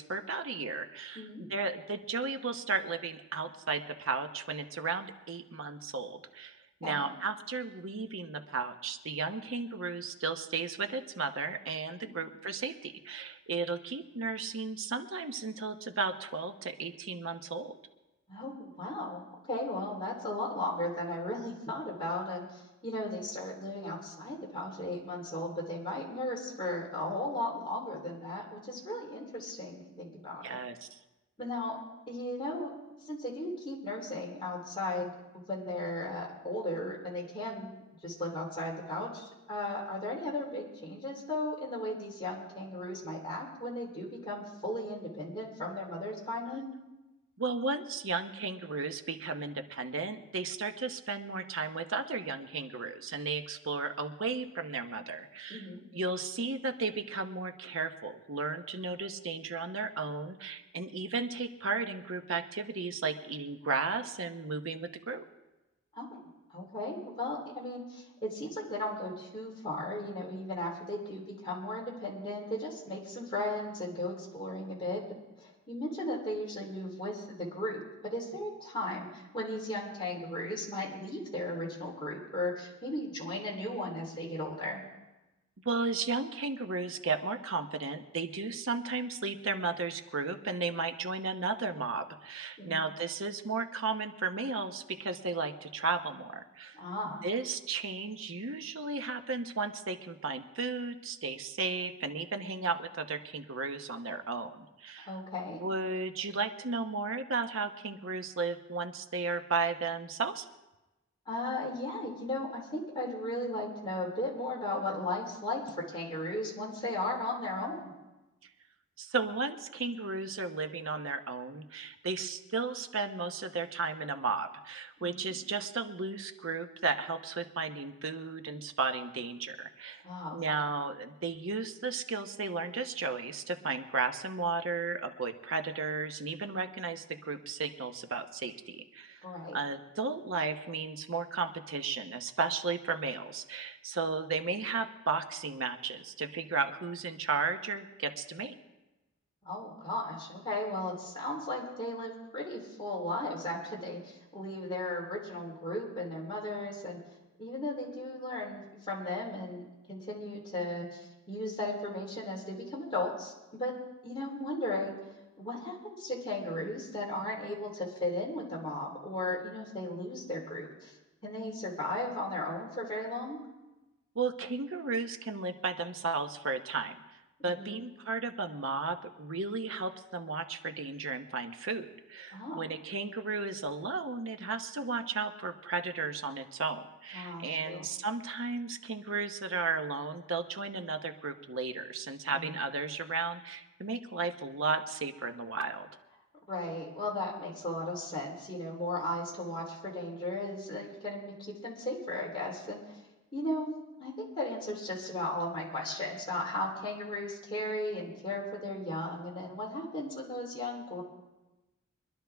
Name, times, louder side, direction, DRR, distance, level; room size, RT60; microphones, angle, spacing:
voice 1, 0.0-17.8 30.4-31.0 47.4-55.7 55.9-65.2 85.6-96.8 97.2-105.1 105.5-110.5 119.0-130.0 130.3-139.3 139.5-148.5 174.1-195.9, right 4 dB, 80° right, 7 dB, 1.0 m, -34 dB
voice 2, 18.3-19.2 19.5-30.6 31.4-31.8 32.1-32.7 33.0-37.7 38.0-46.7 55.5-55.8 65.9-75.0 75.4-84.8 92.6-92.8 96.7-97.2 105.0-105.6 111.2-117.9 125.0-125.2 130.0-130.4 139.2-139.6 149.4-157.0 157.4-163.7 164.0-165.0 165.4-170.9 171.2-173.4 177.4-177.8 182.3-182.6 187.1-187.9 192.3-192.5 196.5-203.0 203.3-203.7 204.0-211.0, left 1 dB, 25° left, -2 dB, 3.4 m, -36 dB
23.5 x 11.5 x 3.5 m, 1.0 s
head